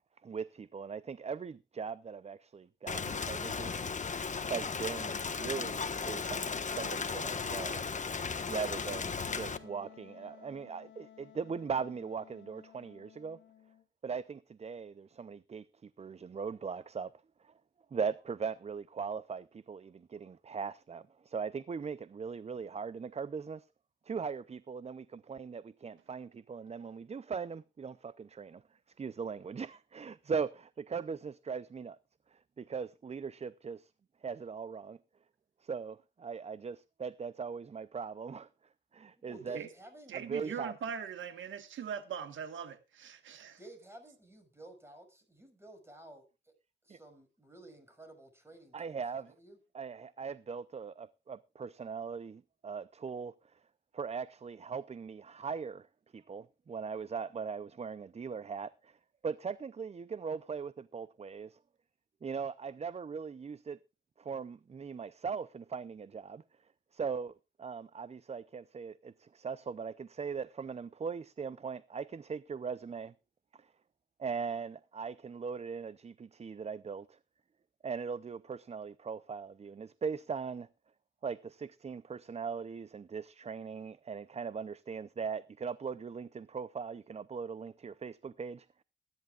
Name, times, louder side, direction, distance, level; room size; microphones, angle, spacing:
voice 1, 0.2-3.8 4.5-7.8 8.5-13.4 14.0-17.1 17.4-17.5 17.9-23.6 24.0-28.6 29.0-32.0 32.3-33.9 34.2-35.0 35.6-38.5 38.9-39.6 40.1-40.7 46.9-47.0 48.7-49.3 49.7-53.3 53.9-55.9 56.1-59.0 59.2-61.6 62.2-63.8 64.2-66.4 66.9-67.3 67.6-73.1 73.5-73.7 74.2-77.2 77.8-80.7 81.2-88.7, right 5 dB, 35° right, 0.5 m, -40 dB
Rain, 2.9-9.6, left 5 dB, 40° left, 1.3 m, -36 dB
Wind instrument woodwind instrument, 8.3-13.8, left 9 dB, 75° left, 1.9 m, -56 dB
voice 2, 39.1-40.1 40.4-40.6 43.6-46.5 46.8-49.6, right 1 dB, 15° right, 5.9 m, -53 dB
voice 3, 40.1-43.6, right 7 dB, 85° right, 1.5 m, -41 dB
23.0 x 10.5 x 2.4 m
cardioid pair, 85°, 19 cm